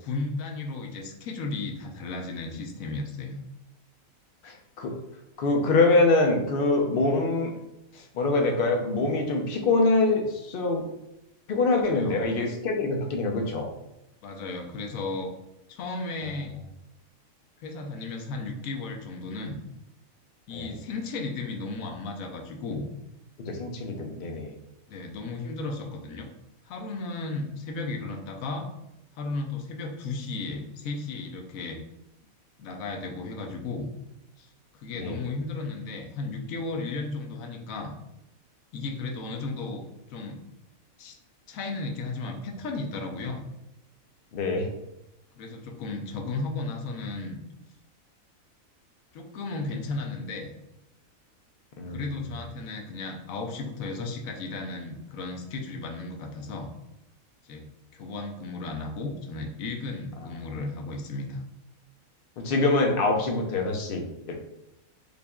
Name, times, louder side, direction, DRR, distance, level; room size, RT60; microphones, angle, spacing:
voice 1, 0.0-3.4 11.7-12.1 14.2-15.3 15.7-16.5 17.6-19.6 20.5-22.8 24.9-26.3 26.6-28.7 29.1-31.8 32.6-33.9 34.4-37.9 38.7-39.8 40.1-40.4 41.0-41.2 41.5-43.4 45.4-47.4 49.1-50.5 51.9-56.7 57.5-57.7 57.9-61.4, left 3 dB, 80° left, 3 dB, 1.0 m, -34 dB
voice 2, 4.4-5.0 5.4-7.5 7.9-10.8 11.5-13.7 16.2-16.3 20.5-20.7 23.4-24.5 34.9-35.2 44.3-44.7 51.8-52.0 62.4-64.3, left 3 dB, 60° left, 3 dB, 0.6 m, -25 dB
5.1 x 2.5 x 2.2 m, 0.87 s
omnidirectional pair, 1.4 m